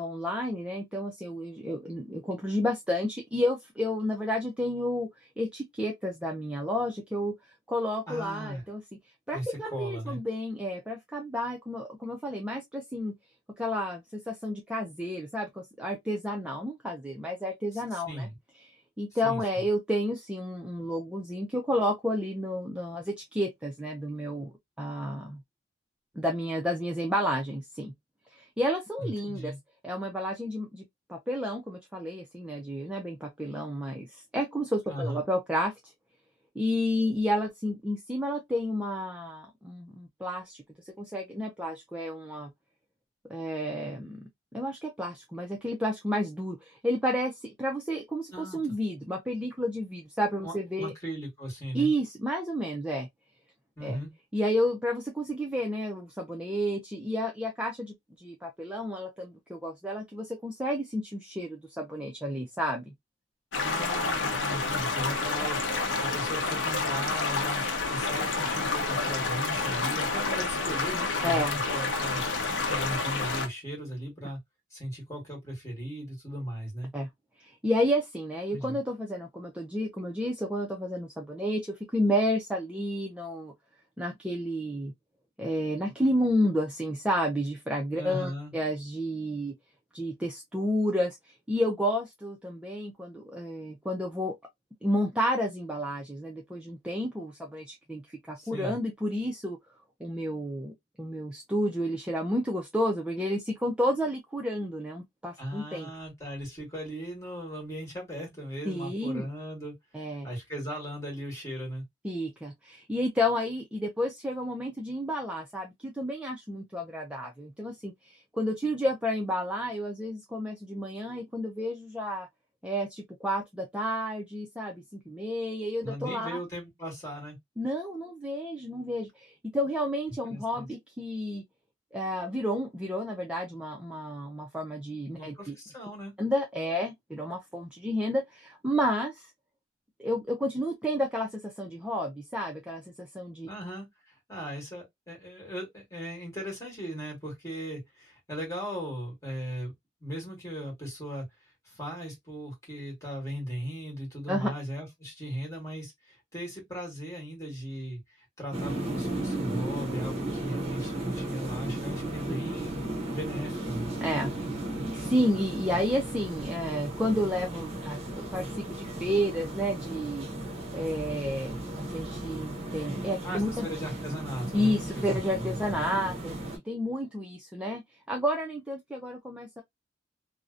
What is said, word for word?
online, né, então assim, eu eu eu compro de bastante e eu f eu na verdade eu tenho etiquetas da minha loja que eu coloco lá, Ah, então assim, pra aí você ficar cola, mesmo né. bem é, pra ficar ba como eu como eu falei, mais pra assim, com aquela sensação de caseiro, sabe, cos artesanal, não caseiro, mas S artesanal, né. sim, sim, Então, é, sim. eu tenho sim um um logozinho que eu coloco ali no nas etiquetas, né, do meu, ah, da minha das minhas embalagens, sim. E elas são Entendi. lindas, é uma embalagem de de papelão, como eu te falei, assim, né, de não é bem papelão, mas é como se fosse papelão, Aham. papel craft, e e ela assim, em cima ela tem uma um um plástico, então você consegue não é plástico, é uma, eh, eu acho que é plástico, mas é aquele plástico mais duro. Ele parece pra você como se fosse Ah, um tá. vidro, uma película de vidro, sabe, pra Um a você um ver acrílico, assim, né. isso, mais ou menos, é. É. Uhum. E aí eu pra você conseguir ver, né, o sabonete e a e a caixa de de papelão, ela tam o que eu gosto dela é que você consegue sentir o cheiro do sabonete ali, sabe. Ah, tá, entendi. Seria para a pessoa que for comprar, ela já e se ela sentir um pouco a fragrância ali, até na hora de escolher, né, cada um É. coloca cada um tem ali os cheiros ali para sentir qual que é o preferido e tudo mais, né. É. E aí, assim, né, e quando Entendi. eu tô fazendo como eu tô di como eu disse, quando eu tô fazendo um sabonete, eu fico imersa ali no naquele, eh, naquele mundo, assim, sabe, de Aham. fragrâncias, de de texturas. E eu gosto também quando, eh, quando eu vou montar as embalagens, né, depois de um tempo, o sabonete que tem que ficar Sim. curando e por isso o meu o meu estúdio, ele cheira muito gostoso, porque eles ficam todos ali curando, né, um passa um tempo. Ah, tá, eles ficam ali no no ambiente aberto mesmo, Sim, aporando, é, aí fica exalando ali o cheiro, né. fica. E então aí e depois chega o momento de embalar, sabe, que eu também acho muito agradável. Então, assim, quando eu tiro o dia para embalar, eu às vezes começo de manhã e quando eu vejo já é tipo quatro da tarde, sabe, cinco e meia e eu ainda Não tô nem vê lá o tempo passar, né. não, não vejo, não vejo. Então realmente é um Interessante. hobby que, ah, virou um virou na verdade uma uma uma forma de, Uma né, de de profissão, né. renda é, virou uma fonte de renda, mas eu eu continuo tendo aquela sensação de hobby, sabe, aquela sensação de Aham. Ah, isso é é é é interessante, né, porque é legal, eh, mesmo que a pessoa faz porque está vendendo e tudo aham, mais, é a fonte de renda, mas ter esse prazer ainda de tratar como se fosse um hobby, algo que realmente te te relaxa, acho que é bem benéfico, né. é. Sim, e e aí assim, eh, quando eu levo as eu participo de feiras, né, de, eh, a gente tem é, aqui Ah, tem essas muita feiras de artesanato, né, isso, que feira você de falou. artesanato, aqui tem muito isso, né. Agora nem tanto, porque agora começa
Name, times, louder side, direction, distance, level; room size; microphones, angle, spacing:
voice 1, 0.0-5.1 5.4-7.3 7.7-8.8 9.3-13.1 13.6-18.3 19.0-24.5 24.8-25.4 26.2-27.9 28.3-29.5 29.8-30.8 31.1-35.7 36.6-42.5 43.3-44.2 44.5-50.9 51.7-53.1 53.8-54.0 54.3-62.9 71.2-71.6 76.9-77.1 77.4-83.5 84.0-84.9 85.4-89.5 89.9-94.3 94.8-99.6 100.0-105.9 108.6-109.3 109.9-110.3 112.0-122.3 122.6-126.4 127.6-131.4 131.9-135.5 136.2-139.3 140.0-143.5 154.3-154.5 162.3-162.4 164.0-164.3 164.9-170.3 170.7-173.7 174.5-177.8 178.1-179.6, equal, 5° right, 0.4 m, -31 dB
voice 2, 8.1-8.6 9.3-10.2 17.9-18.4 19.2-19.6 29.0-29.6 34.9-35.2 48.3-48.6 50.4-51.9 53.8-54.1 63.6-65.7 66.0-67.6 67.9-72.2 72.6-74.4 74.7-76.9 78.5-78.8 88.0-88.5 98.4-98.8 105.4-111.8 125.8-127.4 130.3-130.7 135.1-136.1 143.5-149.7 150.0-163.9 173.2-175.9, equal, 15° left, 1.4 m, -37 dB
sound 1, 63.5-73.5, left 3 dB, 90° left, 0.7 m, -29 dB
sound 2, 158.5-176.6, right 1 dB, 35° right, 0.7 m, -35 dB
2.6 x 2.0 x 2.3 m
head